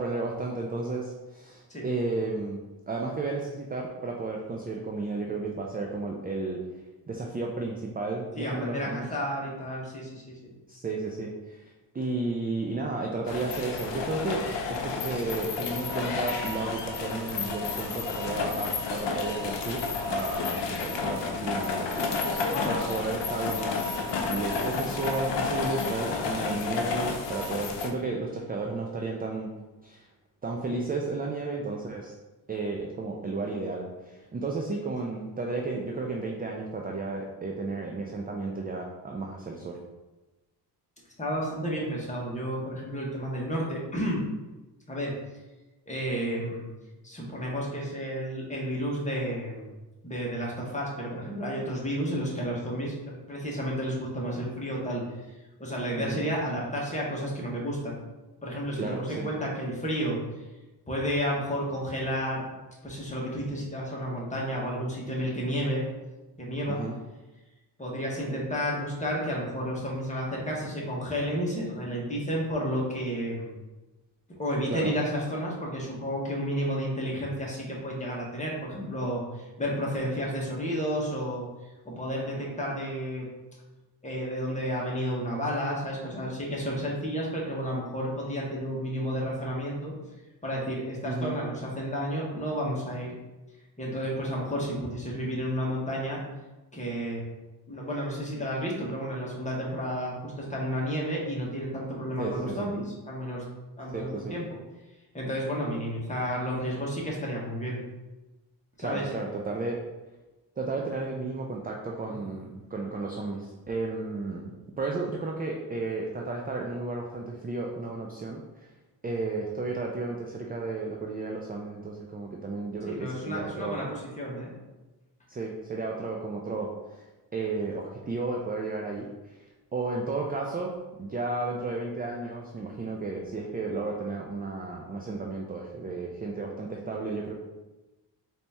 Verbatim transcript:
aprender bastante, entonces, Sí. eh, además que voy a necesitar para poder conseguir comida, yo creo que va a ser como el, el desafío principal. Sí, aprender a cazar y tal, sí, sí, sí, sí. Sí, sí, sí. Y, y nada, y trataría de hacer eso. Yo creo que este, teniendo en cuenta la ubicación de los tiempos que voy a a a así, para poder estar más de profesor, posible, poder en la nieve, para poder, siento que los chasqueadores no estarían tan, tan felices en la nieve, entonces eh, es como el lugar ideal. Entonces sí, como en- trataría que, yo creo que en veinte años trataría de eh, tener mi asentamiento ya más hacia el sur. Está bastante bien pensado. Yo, por ejemplo, el tema del norte, a ver, eh, suponemos que es el, el virus de, de, de las tofas, pero por ejemplo hay otros virus en los que a los zombies precisamente les gusta más el frío o tal. O sea, la idea sería adaptarse a cosas que no me gustan. Por ejemplo, si Claro, tenemos en sí. cuenta que el frío puede a lo mejor congelar, pues eso, lo que tú dices, si te vas a una montaña o a algún sitio en el que nieve, que nieva, Ajá. podrías intentar buscar que a lo mejor los zombies al acercarse se congelen y se ralenticen por lo que... o eviten ir a Claro, esas zonas porque supongo que un mínimo de inteligencia sí que pueden llegar a tener. Por ejemplo, ver procedencias de sonidos o, o poder detectar de, eh, de dónde ha venido una bala, ¿sabes? Cosas así que son sencillas, pero que bueno, a lo mejor podrían tener un mínimo de razonamiento para decir, estas zonas ajá. nos hacen daño, no vamos a ir. Y entonces, pues a lo mejor si pudieses vivir en una montaña que, no- bueno, no sé si te la has visto, pero bueno, en la segunda temporada justo está en una nieve y no tienen tanto problema Sí, con los sí, sí. zombies, al menos Sí, durante sí, un tiempo. sí. Entonces, bueno, minimizar los riesgos sí que estaría muy bien, Claro, ¿sabes? claro, tratar de, tratar de tener el mínimo contacto con, con, con los zombies. Em, por eso yo creo que eh, tratar de estar en un lugar bastante frío no es una opción. Eh, estoy relativamente cerca de la cordillera de los Andes, entonces como que también yo creo Sí, que no, ese es una, sería es una buena otro, posición, ¿eh? sí, sería otro, como otro eh, objetivo de poder llegar ahí. O en todo caso, ya dentro de veinte años, me imagino que si es que logro tener una, un asentamiento de, de gente bastante estable, yo creo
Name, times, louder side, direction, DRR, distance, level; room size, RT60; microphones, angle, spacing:
voice 1, 0.0-9.1 10.7-11.6 11.9-14.4 14.7-29.5 29.8-30.1 30.4-32.1 32.5-39.8 56.0-56.2 58.8-59.3 66.7-66.9 74.7-74.9 91.0-91.3 102.2-102.7 103.9-104.3 108.8-109.8 110.6-118.7 119.0-123.8 125.3-130.7 131.0-137.3, right 3 dB, 20° right, 0 dB, 0.4 m, -33 dB
voice 2, 8.3-10.5 22.5-22.7 41.2-44.2 44.9-45.1 45.9-46.6 47.0-49.7 50.0-52.9 53.3-55.0 55.6-58.0 58.4-60.2 60.9-62.4 62.8-65.8 66.4-66.8 67.8-73.5 74.4-81.5 81.8-83.3 84.0-89.9 90.4-93.1 93.8-96.2 96.7-97.2 97.7-103.4 103.8-104.4 105.1-107.8 108.8-109.1 112.1-112.2 122.8-124.5, equal, 15° left, -4 dB, 1.3 m, -31 dB
sound 1, 13.3-27.9, left 4 dB, 75° left, 0.7 m, -31 dB
4.1 x 2.8 x 3.4 m, 1.1 s
cardioid pair, 90°, 44 cm